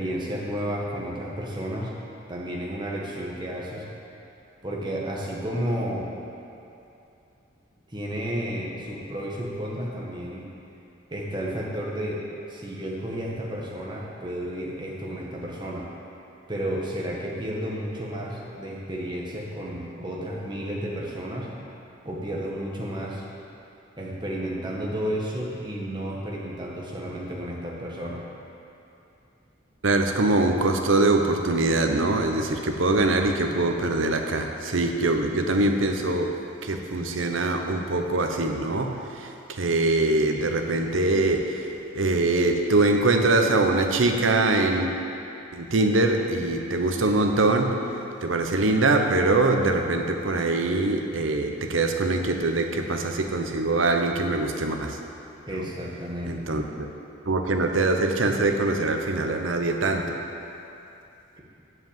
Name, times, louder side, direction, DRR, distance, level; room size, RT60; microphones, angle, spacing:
voice 1, 0.0-1.9 2.3-3.8 4.6-6.1 7.9-10.4 11.1-12.2 12.5-15.9 16.5-21.5 22.0-23.2 24.0-28.3 55.5-56.6, equal, 25° right, -3 dB, 1.5 m, -32 dB
voice 2, 29.8-36.3 36.6-41.7 42.0-45.0 45.5-47.7 48.2-55.0 56.3-56.9 57.3-60.1, right 2 dB, 80° right, 4 dB, 0.9 m, -23 dB
7.9 x 7.7 x 7.5 m, 2.8 s
head